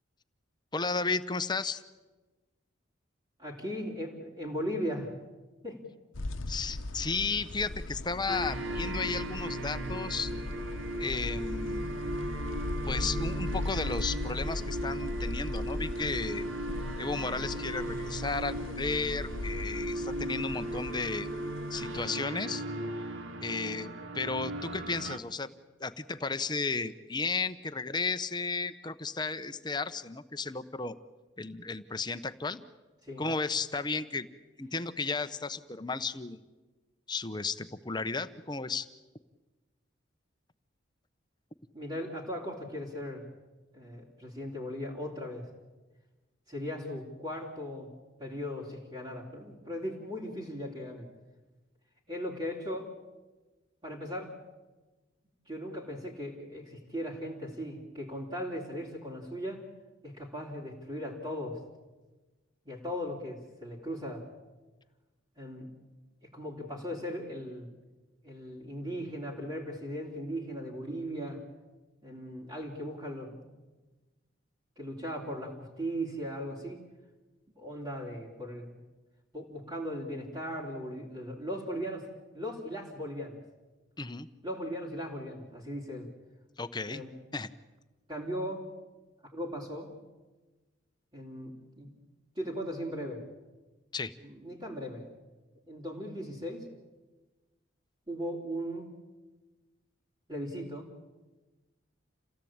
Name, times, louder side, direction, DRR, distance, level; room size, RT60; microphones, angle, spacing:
voice 1, 0.7-1.8 6.5-10.3 11.0-11.9 12.8-16.4 17.0-21.3 21.7-22.6 23.4-25.5 25.8-31.0 31.4-32.6 33.2-34.3 34.6-36.4 37.1-38.9 84.0-84.3 86.6-87.0 87.3-87.5 93.9-94.1, left 4 dB, 20° left, 11 dB, 0.9 m, -34 dB
voice 2, 3.4-5.2 5.6-5.8 33.0-33.2 41.7-43.3 43.7-45.5 46.5-47.9 48.2-51.1 52.1-52.9 53.8-54.4 55.5-59.6 60.0-61.6 62.7-64.3 65.4-65.7 66.2-67.7 68.2-71.4 72.0-73.5 74.8-76.9 77.6-78.8 79.3-83.4 84.4-86.1 86.9-87.1 88.1-88.7 89.3-89.9 91.1-91.9 92.4-93.2 94.2-95.1 95.7-96.7 98.1-98.9 100.3-100.9, equal, 25° right, -5 dB, 3.5 m, -38 dB
sound 1, 6.1-22.1, left 2 dB, 85° left, 0.9 m, -38 dB
sound 2, 8.3-25.2, right 1 dB, 80° right, 1.4 m, -37 dB
28.0 x 17.0 x 8.8 m, 1.2 s
head